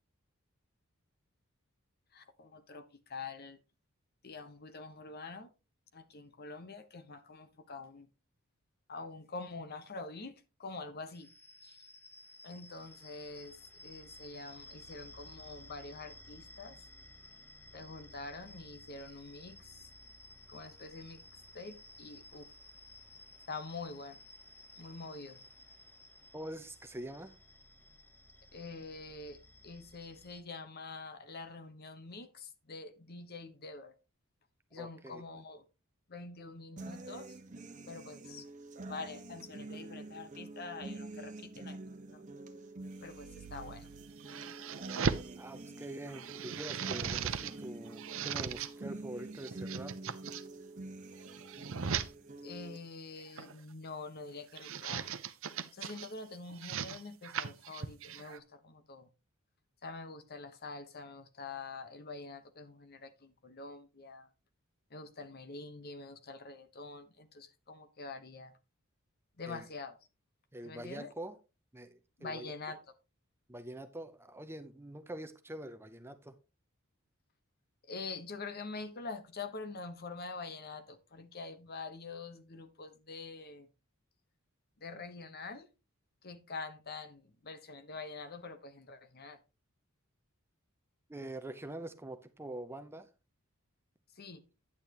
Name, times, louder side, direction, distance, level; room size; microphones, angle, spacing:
voice 1, 2.1-3.6 4.2-5.5 5.9-8.1 8.9-11.3 11.6-11.8 12.4-16.8 17.7-19.7 20.5-21.2 21.5-22.5 23.5-24.2 24.8-25.4 28.5-33.9 34.7-35.6 36.1-37.4 37.9-38.5 38.9-41.8 42.1-42.2 43.0-43.9 52.4-55.1 55.7-59.1 59.8-64.3 64.9-68.5 69.4-70.0 70.6-71.1 72.2-72.8 77.8-83.7 84.8-85.7 86.2-89.4 94.1-94.4, left 3 dB, 45° left, 1.1 m, -46 dB
sound 1, 11.1-30.4, left 2 dB, 10° left, 0.9 m, -55 dB
voice 2, 26.3-27.3 34.8-35.2 45.4-49.9 69.5-69.7 70.5-71.3 71.7-72.5 73.5-76.3 91.1-93.1, right 1 dB, 10° right, 0.7 m, -45 dB
sound 2, 36.8-52.8, right 2 dB, 35° right, 1.1 m, -47 dB
sound 3, 43.0-45.3 45.8-47.6 47.9-48.7 49.3-50.4 51.0-52.1 53.2-53.6 54.4-56.1 56.5-58.4, right 6 dB, 65° right, 0.7 m, -38 dB
9.8 x 8.8 x 2.9 m
head